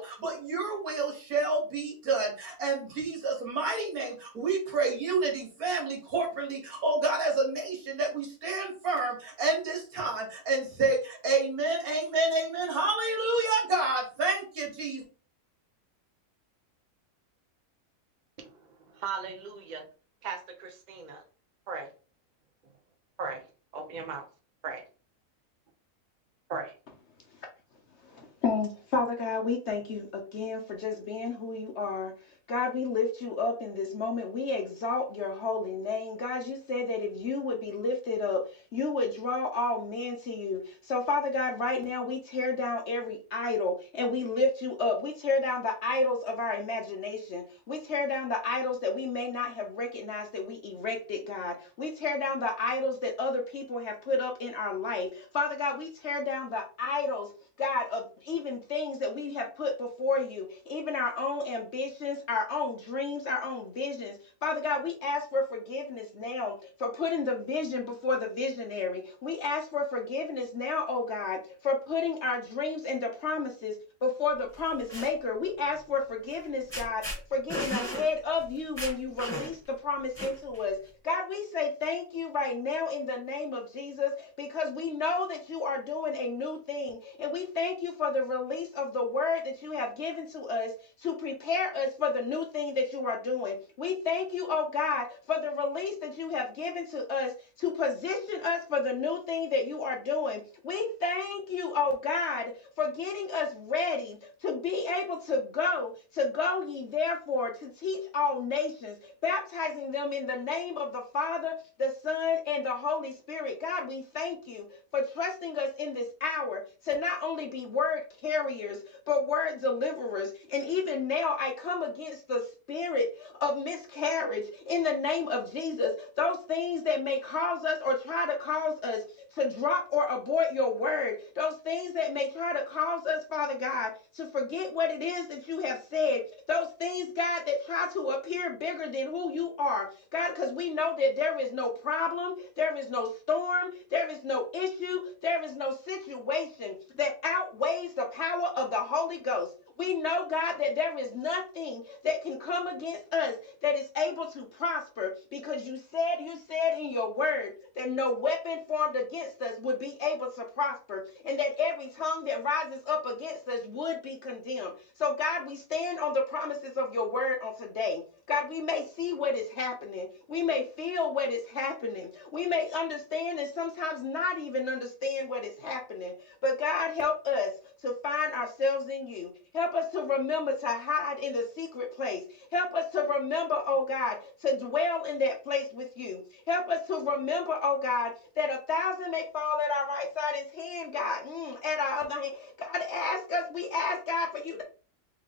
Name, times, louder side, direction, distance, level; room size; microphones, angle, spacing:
voice 1, 0.0-15.0, right 3 dB, 75° right, 1.9 m, -29 dB
voice 2, 18.4-19.8 20.2-21.2 21.7-21.9 23.2-24.3 24.6-24.8 26.5-26.7, right 5 dB, 40° right, 0.7 m, -38 dB
voice 3, 28.1-32.1 32.5-57.3 57.6-64.2 64.4-73.7 74.0-79.6 79.8-80.8 81.0-90.7 91.0-97.3 97.6-102.5 102.8-111.5 111.8-129.0 129.3-136.2 136.5-139.9 140.1-149.5 149.8-164.7 165.0-168.0 168.3-177.5 177.8-194.6, left 4 dB, 60° left, 0.8 m, -31 dB
sound 1, 74.6-75.1 76.3-76.4 76.7-77.2 77.5-78.1 78.4-78.5 78.8-79.7 80.1-80.6, equal, ahead, 2.1 m, -35 dB
3.5 x 3.2 x 3.6 m
omnidirectional pair, 1.6 m